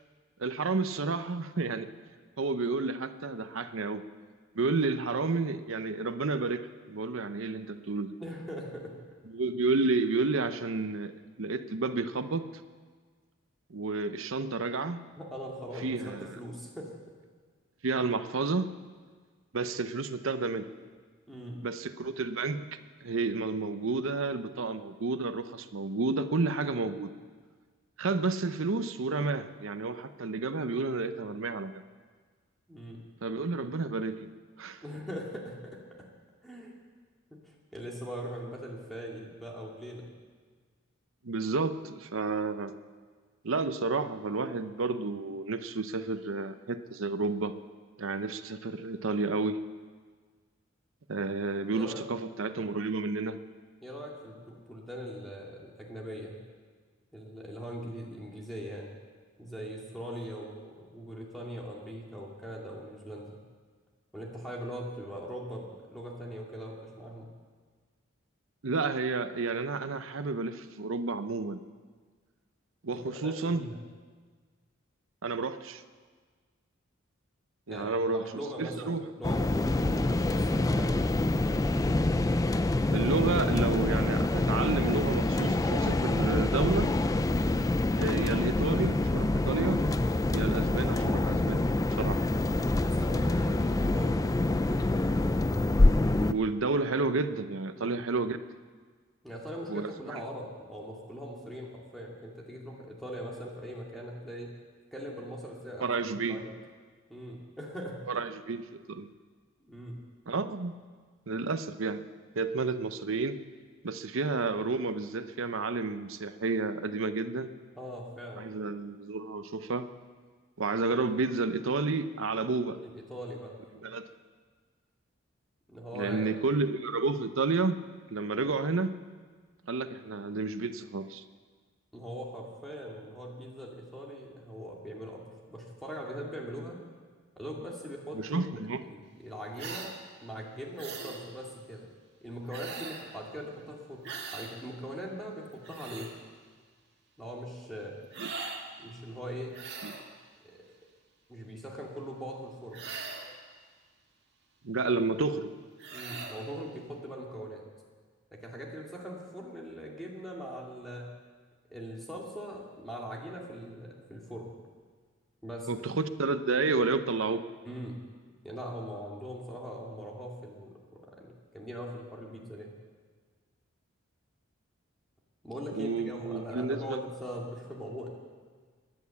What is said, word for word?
الحرامي الصراحة يعني هو بيقول لي حتى ضحكني أوي. بيقول لي الحرامي يعني ربنا يبارك لك. بقول له يعني إيه اللي أنت بتقوله ده؟ بيقول لي بيقول لي عشان لقيت الباب بيخبط والشنطة راجعة انا الحرامي وسرقت فيها الفلوس. فيها المحفظة، بس الفلوس متاخدة منه. امم. بس كروت البنك هي موجودة، البطاقة موجودة، الرخص موجودة، كل حاجة موجودة. خد بس الفلوس ورماها. يعني هو حتى اللي جابها بيقول أنا لقيتها مرمية على جنب. امم. فبيقول لي ربنا يبارك لي. كان لسه بقى يروح المثل الفايت بقى وليلة. بالظبط. ف لا بصراحة فالواحد برضو نفسه يسافر حتة زي أوروبا. يعني نفسه يسافر إيطاليا قوي. آه ايه بيقولوا رأيك الثقافة بتاعتهم قريبة مننا. ايه رأيك في البلدان ال- الأجنبية، ال- اللي هو إنجلي- الإنجليزية يعني، زي أستراليا و- وبريطانيا وأمريكا وكندا ونيوزيلندا؟ ولا أنت حابب اللي هو تبقى أوروبا بلغة تانية وكده وتعيش معاهم؟ لا هي يعني أنا أنا حابب ألف في أوروبا عموما، أنت بدأت وخصوصا فيها أنا ما روحتش. يعني أنا يعني، ما روحتش بس لغة نفسي أروح. مثلا، لغة مختلفة غير الثقافة. اللغة لو يعني هتعلم لغة مخصوص أو أسافر دولة، آه، يا الإيطالي عشان أروح إيطاليا، يا الأسباني عشان أروح أسبانيا بصراحة. الأسباني حلوة جدا. والدولة حلوة جدا، يعني إيطاليا حلوة جدا. يعني إيطاليا مشكلتها كلها وأسبانيا. عرب أو مصر، كلها مصريين حرفيا. فأنت تيجي تروح إيطاليا مثلا في أي مكان هتلاقي تتكلم بالمصري تلاقي فرع أكسنت بتاعك إشبيل. أنت. امم. فرع إشبيل في إيطاليا. امم. آه للأسف يعني هي اتملت مصريين. بس فيها روما بالذات فيها معالم سياحية قديمة جدا، اه عايز فعلا. أزورها وأشوفها. وعايز أجرب البيتزا الإيطالي على بوبا الإيطالي بقى. من بلدها. إن هو لأن كل اللي جربوه في إيطاليا لما رجعوا هنا قال لك إحنا دي مش بيتزا خالص. ما هو حرفيا اللي هو البيتزا الإيطالي هو بيعملوا، بش بتفرج على فيديوهات بيعملوها. أدوك بس بيحطوا وشفنا ال- أهو. ال- العجينة مع الجبنة والصلصة بس كده. المكونات دي بيح- بعد كده بيحطها في الفرن، بعد كده المكونات بقى بيحطها على الوش. اللي هو مش مش اللي هو إيه، مش بيسخن كله ببعض في الفرن. لا لما تخرج. امم. هو طبعا بيحط بقى المكونات، لكن الحاجات اللي بتسخن في الفرن الجبنة مع ال- الصلصة مع العجينة في ال- في الفرن بس ما كده. بتاخدش ثلاث دقايق ولا بيطلعوه. امم. يعني لا، هم عندهم صراحة هم رهاب في ال... يعني جامدين قوي في الحوار البيتزا ده. بقول لك ايه، انت جاي انا انا وبالنسبة جوعت بسبب الموضوع.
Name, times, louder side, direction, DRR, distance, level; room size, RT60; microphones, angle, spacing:
voice 1, 0.4-1.9 2.4-4.0 4.5-8.1 9.3-11.1 11.4-12.5 13.7-15.0 15.8-16.3 17.8-18.7 19.5-20.7 21.6-22.6 23.0-27.1 28.0-31.7 33.2-34.3 34.6-34.8 41.2-42.7 43.4-47.6 48.0-49.6 51.1-53.4 68.6-71.6 72.8-73.6 75.2-75.8 77.7-78.2 78.6-79.0 82.9-87.0 87.9-89.8 90.3-91.6 92.0-92.2 96.3-98.4 99.7-100.2 105.8-106.4 108.1-109.1 110.3-110.8 111.3-112.0 112.4-113.4 113.8-117.5 118.4-119.9 120.6-122.8 123.8-124.1 125.9-127.8 128.1-128.9 129.7-131.2 138.1-138.8 148.2-148.3 149.8-149.9 154.6-155.5 165.7-167.4 175.7-177.0, right 3 dB, 80° right, 11 dB, 0.8 m, -31 dB
voice 2, 8.2-9.0 15.2-16.9 21.3-21.6 32.7-33.0 34.8-35.8 36.4-36.7 37.3-40.1 51.2-51.3 51.7-52.0 53.8-56.4 57.1-58.9 59.4-63.4 64.1-67.3 72.9-73.8 77.7-80.9 92.8-95.2 97.7-98.0 99.2-104.5 104.9-106.5 107.1-108.2 109.6-110.0 117.8-118.5 122.8-123.5 125.7-126.3 131.9-136.8 137.4-139.9 140.2-141.9 142.2-146.2 147.2-148.0 148.8-149.6 150.4-150.6 151.3-152.8 155.9-157.6 158.3-161.1 161.7-164.5 165.4-165.7 167.6-168.0 168.4-172.7 175.4-178.1, equal, ahead, -3 dB, 2.4 m, -41 dB
sound 1, 79.2-96.3, left 2 dB, 15° left, 0.3 m, -26 dB
female sharp inhale sounds, 139.6-139.9 140.8-141.2 142.5-143.1 144.0-144.5 145.5-146.1 148.1-148.6 149.5-150.1 152.7-153.4 155.8-156.4, right 4 dB, 55° right, 2.0 m, -40 dB
18.0 x 11.0 x 7.1 m, 1.5 s
head